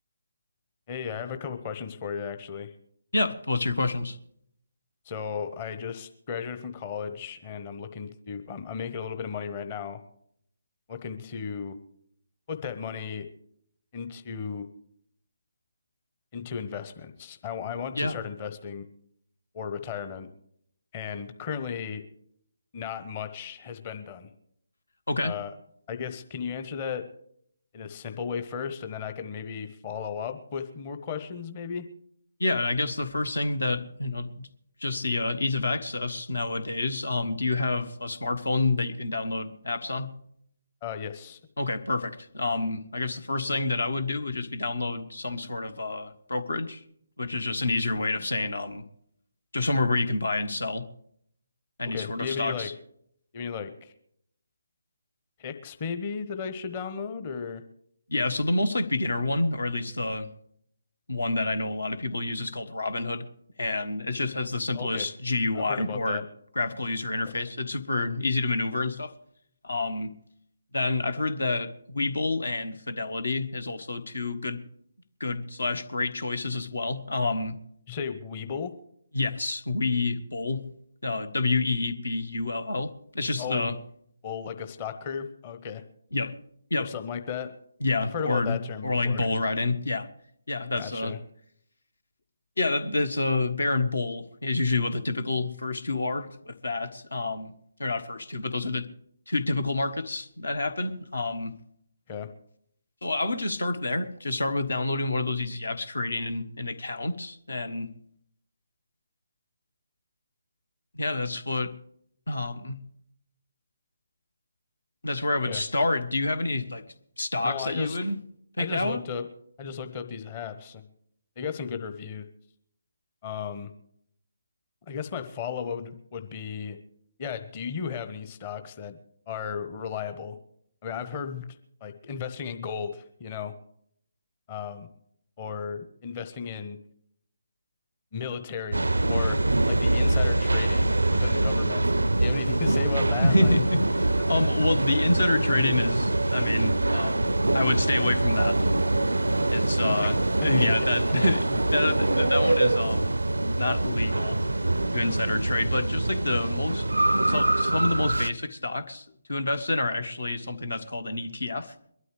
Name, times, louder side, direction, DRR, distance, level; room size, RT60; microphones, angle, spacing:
voice 1, 0.9-2.7 5.0-10.0 10.9-11.8 12.5-13.3 13.9-14.7 16.3-18.9 19.5-20.3 20.9-22.0 22.7-24.3 25.2-25.5 25.9-27.1 27.7-31.8 40.8-41.4 51.8-52.7 53.3-53.9 55.4-57.6 64.7-65.1 65.5-66.3 77.9-78.7 83.4-83.7 84.2-85.8 86.8-87.6 88.1-89.3 90.7-91.2 102.1-102.3 115.4-115.6 117.4-118.0 118.6-119.3 119.6-120.9 121.4-122.3 123.2-123.7 124.9-126.8 127.2-129.0 129.3-130.4 130.8-131.5 131.8-133.5 134.5-134.9 135.4-136.8 138.1-141.9 142.2-143.6 149.9-150.1 150.6-150.7 151.1-151.3, left 6 dB, 30° left, 9 dB, 1.1 m, -35 dB
voice 2, 3.1-4.2 18.0-18.2 25.1-25.3 32.4-34.5 34.8-40.1 41.6-46.8 47.2-48.8 49.5-50.8 51.8-52.7 58.1-60.3 61.1-63.2 63.6-66.2 66.5-69.1 69.6-70.1 70.7-74.6 75.2-77.6 79.1-80.6 81.0-83.7 86.1-86.3 86.7-86.9 87.8-88.6 88.8-90.1 90.5-91.1 92.6-97.5 97.8-98.9 99.3-101.5 103.0-107.9 110.9-111.7 112.3-112.8 115.0-116.8 117.2-118.2 118.6-119.0 143.2-148.7 149.5-153.2 153.5-154.4 154.9-156.9 157.2-161.7, left 2 dB, 65° left, 12 dB, 1.4 m, -28 dB
sound 1, 138.7-158.3, right 2 dB, 75° right, 0.5 m, -24 dB
22.5 x 12.5 x 3.4 m, 0.68 s
figure-of-eight pair, 145°, 0 cm